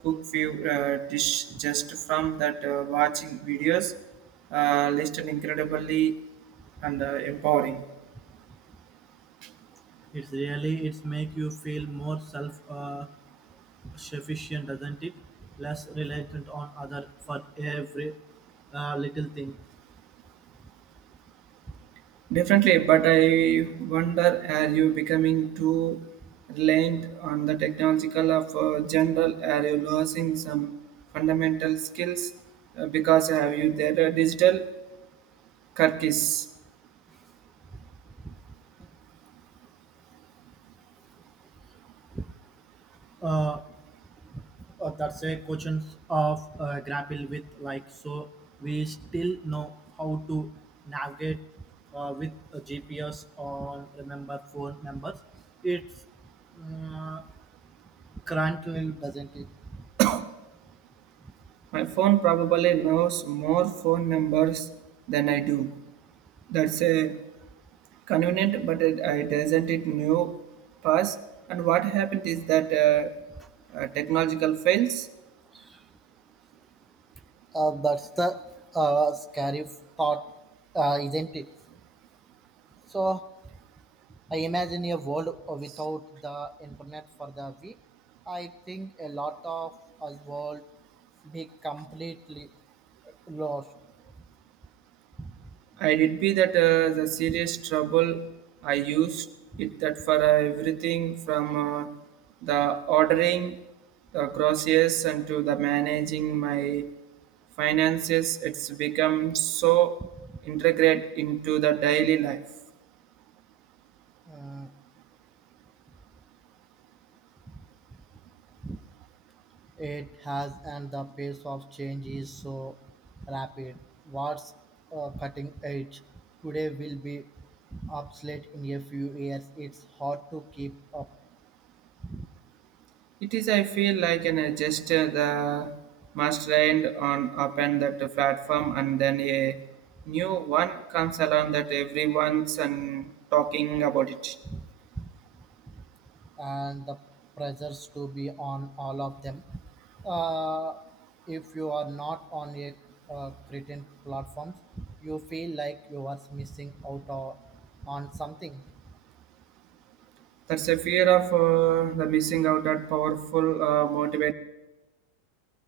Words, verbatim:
cook few uh, dish just from that uh, watching videos uh, listed incredibly and uh, empowering. It's really it's make you feel more self uh, sufficient, doesn't it? Less reliant on other for every uh, little thing. Definitely, but I wonder, are you becoming too reliant on the technological of uh, general? Are you losing some fundamental skills uh, because have you their uh, digital cookies? Uh, uh, that's a question of uh, grapple with. Like so, we still know how to navigate uh, with a G P S on remember phone numbers. It's uh, currently doesn't it? My phone probably knows more phone numbers than I do. That's a convenient, but it, it doesn't it new pass. And what happened is that uh, uh, technological fails. Uh, that's the uh, scary thought, uh, isn't it? So I imagine a world without the internet for the week. I think a lot of us will be completely lost. I did be that uh, the serious trouble. I used it that for uh, everything from uh, the ordering the groceries and to the managing my finances. It's become so integrated into the daily life. Uh, it has, and the pace of change is so rapid. What's uh, cutting edge today will be obsolete in a few years. It's hard to keep up. It is, I feel like an uh, just uh, the mastermind on open that platform, and then a new one comes along that everyone's and talking about it. And the pressures to be on all of them. Uh, if you are not on a uh, creating platforms, you feel like you are missing out o- on something. That's a fear of uh, the missing out that powerful uh, motivate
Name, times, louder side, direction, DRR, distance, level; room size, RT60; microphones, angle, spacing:
voice 1, 0.0-3.9 4.5-6.1 6.8-7.8 22.3-26.0 26.5-30.7 31.1-32.3 32.8-34.6 35.8-36.4 60.0-60.3 61.7-64.7 65.1-65.7 66.5-67.2 68.1-70.3 70.8-71.1 71.5-73.1 73.7-75.1 95.8-98.3 98.6-99.2 99.6-102.0 102.4-103.6 104.1-106.9 107.6-110.0 110.4-112.4 133.2-135.8 136.1-139.5 140.1-144.3 160.5-164.3, right 13 dB, 50° right, 9 dB, 1.2 m, -24 dB
voice 2, 10.1-13.1 13.9-15.1 15.6-18.1 18.7-19.6 38.2-38.3 42.1-42.3 43.2-43.7 44.3-44.4 44.8-48.3 48.6-50.5 50.9-51.4 51.9-55.2 55.6-55.8 56.6-57.2 58.3-59.8 73.1-73.2 75.5-75.8 77.5-78.5 78.7-79.7 80.0-80.2 80.7-81.5 82.9-83.2 84.3-87.7 88.3-89.7 90.0-90.6 91.2-92.5 93.3-93.7 95.2-95.3 97.3-97.4 114.3-114.7 118.6-118.8 119.8-122.7 123.3-123.8 124.1-124.5 124.9-126.0 126.4-127.2 127.7-131.1 132.0-132.3 144.5-144.6 145.0-145.1 146.4-147.0 147.4-149.6 150.0-150.8 151.3-152.7 153.1-157.4 157.8-158.6, right 3 dB, 10° right, 6 dB, 0.7 m, -33 dB
22.5 x 16.5 x 3.3 m, 1.0 s
hypercardioid pair, 115°, 0 cm